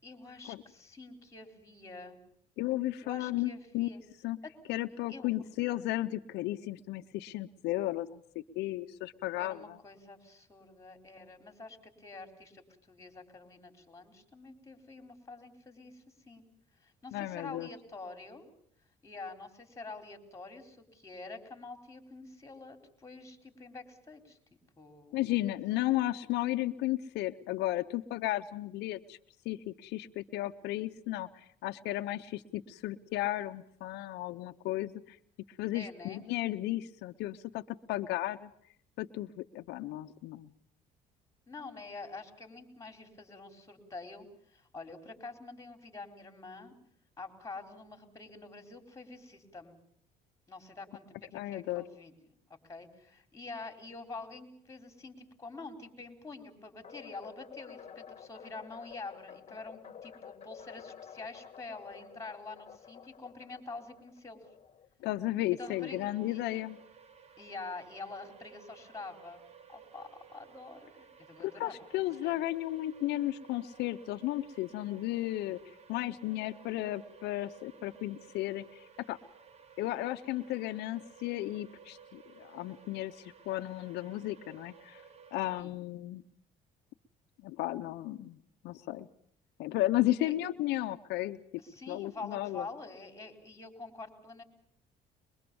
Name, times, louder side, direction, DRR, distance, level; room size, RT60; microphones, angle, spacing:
voice 1, 0.0-2.2 3.0-4.0 5.1-5.3 9.4-16.4 16.8-18.5 19.0-24.4 24.8-25.2 35.7-36.2 41.5-46.7 47.2-49.8 50.5-52.1 52.6-64.4 65.6-66.6 67.4-69.4 69.7-72.3 85.6-85.7 90.2-90.3 91.6-94.4, left 3 dB, 20° left, 6 dB, 4.2 m, -47 dB
voice 2, 2.6-3.9 4.2-4.4 4.7-9.8 17.1-17.7 25.1-29.2 29.4-35.2 35.6-38.5 39.0-40.5 51.3-51.8 65.0-66.8 71.6-75.6 75.9-79.2 79.8-85.0 85.3-86.2 87.4-88.4 88.6-89.1 89.6-91.4 91.9-92.7, left 15 dB, 85° left, 8 dB, 0.9 m, -34 dB
sound 1, 56.8-65.1, left 8 dB, 40° left, 1.9 m, -51 dB
sound 2, 65.6-85.6, right 6 dB, 40° right, 2.4 m, -56 dB
23.0 x 23.0 x 7.0 m, 0.66 s
cardioid pair, 110°, 17 cm